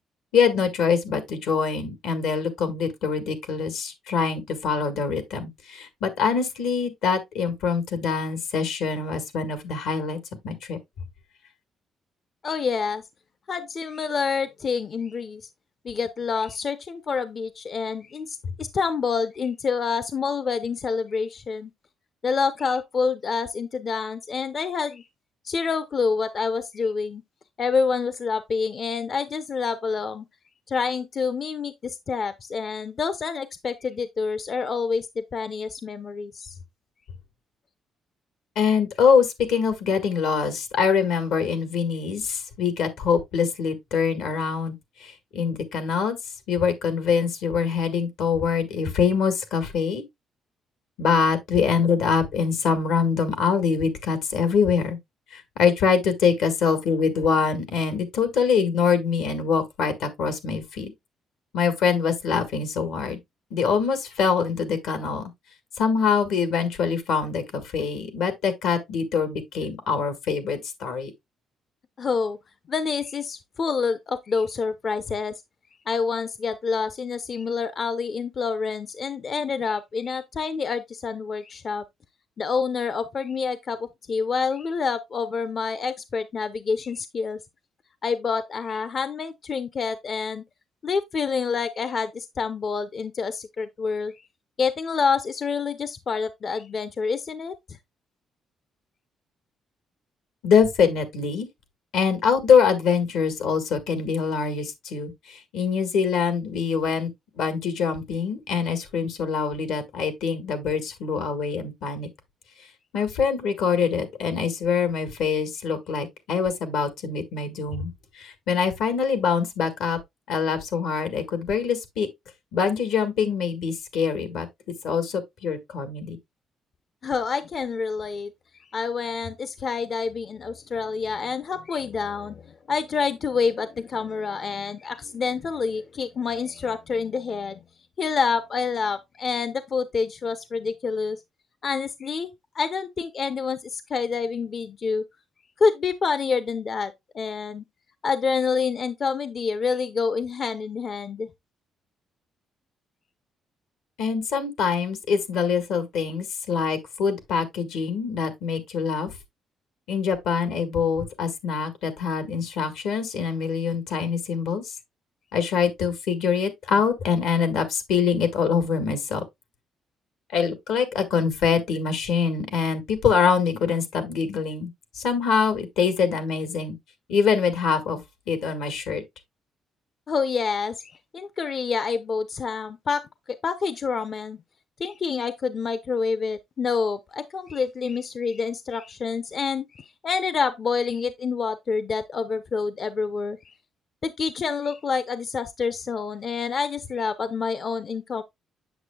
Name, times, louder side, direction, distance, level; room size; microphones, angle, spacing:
voice 1, 0.3-10.2 10.4-10.8 38.5-46.2 46.5-50.0 51.0-55.0 55.3-60.9 61.5-63.2 63.5-65.2 65.8-71.1 100.4-101.5 101.9-112.1 112.9-117.9 118.1-120.0 120.3-122.1 122.5-124.5 124.8-126.2 154.0-159.1 159.9-164.7 165.3-169.2 170.3-174.7 174.9-176.8 177.1-178.0 178.3-179.0, left 6 dB, 85° left, 1.6 m, -24 dB
voice 2, 12.4-13.0 13.5-15.4 15.8-21.7 22.2-25.1 25.4-27.2 27.6-30.3 30.7-36.6 72.0-72.4 72.7-75.4 75.9-81.8 82.4-87.4 88.0-90.4 90.8-94.2 94.6-97.5 127.0-137.6 138.0-141.2 141.6-145.0 145.6-147.6 148.0-151.3 180.1-183.1 183.4-184.4 184.8-193.6 194.0-198.2, left 5 dB, 50° left, 0.5 m, -27 dB
8.0 x 6.6 x 2.2 m
cardioid pair, 90°, 0 cm